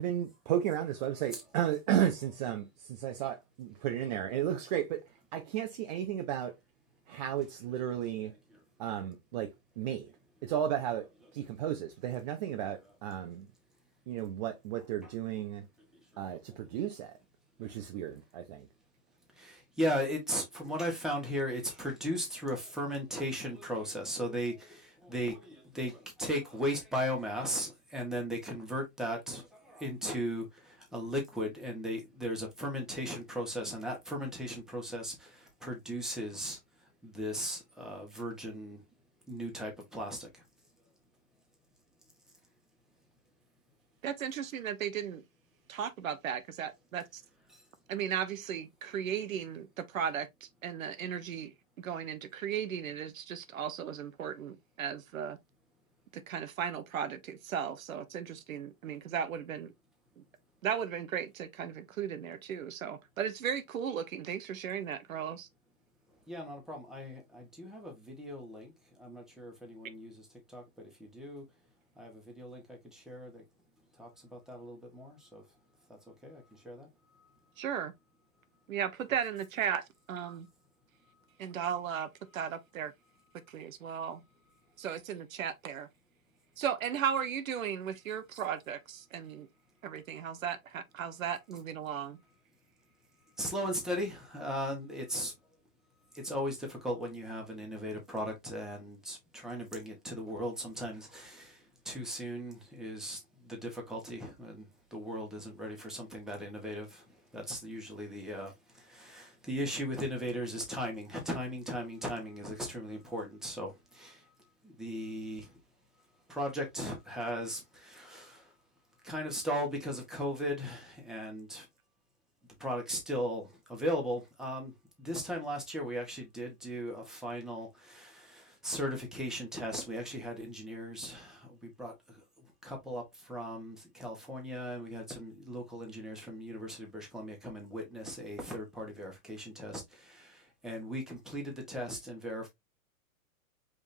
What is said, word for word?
been poking around this website uh, since um since I saw it, put it in there, and it looks great, but I can't see anything about how it's literally um like made. It's all about how it decomposes, but they have nothing about um you know what what they're doing uh to produce it, which is weird, I think. Yeah, it's, from what I've found here, it's produced through a fermentation process. So they they they take waste biomass and then they convert that into a liquid, and they there's a fermentation process, and that fermentation process produces this uh, virgin new type of plastic. That's interesting that they didn't talk about that, because that that's I mean, obviously creating the product and the energy going into creating it is just also as important as the the kind of final product itself. So it's interesting. I mean, because that would have been that would have been great to kind of include in there too. So, but it's very cool looking. Thanks for sharing that, Carlos. Yeah, not a problem. I I do have a video link. I'm not sure if anyone uses TikTok, but if you do, I have a video link I could share that talks about that a little bit more. So if, if that's okay, I can share that. Sure. Yeah, put that in the chat, um, and I'll uh, put that up there quickly as well. So it's in the chat there. So, and how are you doing with your projects and everything? How's that? How's that moving along? Slow and steady. Uh, it's it's always difficult when you have an innovative product, and trying to bring it to the world sometimes too soon is the difficulty, and the world isn't ready for something that innovative. That's usually the uh, the issue with innovators is timing. Timing, timing, timing is extremely important. So the project has kind of stalled because of COVID, and the product's still available. Um, this time last year, we actually did do a final certification test. We actually had engineers. We brought couple up from California, and we had some local engineers from the University of British Columbia come and witness a third-party verification test, and we completed the test and verified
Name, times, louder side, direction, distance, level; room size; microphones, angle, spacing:
voice 1, 0.0-5.0 5.3-6.6 7.1-8.3 8.8-10.1 10.4-13.5 14.1-15.7 16.2-17.2 17.6-18.7, right 10 dB, 30° right, 0.5 m, -33 dB
voice 2, 15.9-16.6 17.6-17.8 19.3-38.8 39.3-40.4 47.5-47.6 66.3-71.4 71.9-73.4 73.9-75.4 75.9-77.3 81.1-81.2 93.4-95.6 96.1-115.6 116.3-118.5 119.0-121.7 122.6-124.7 125.0-142.5, equal, ahead, 1.2 m, -38 dB
voice 3, 44.0-45.2 45.7-47.2 47.9-51.5 51.8-55.4 56.1-59.7 60.2-60.3 60.6-65.5 77.6-77.9 78.7-79.8 80.1-80.5 81.4-82.9 83.5-84.2 84.8-85.9 86.6-89.5 89.8-92.2, right 8 dB, 75° right, 1.0 m, -36 dB
5.1 x 3.6 x 2.6 m
hypercardioid pair, 150°, 41 cm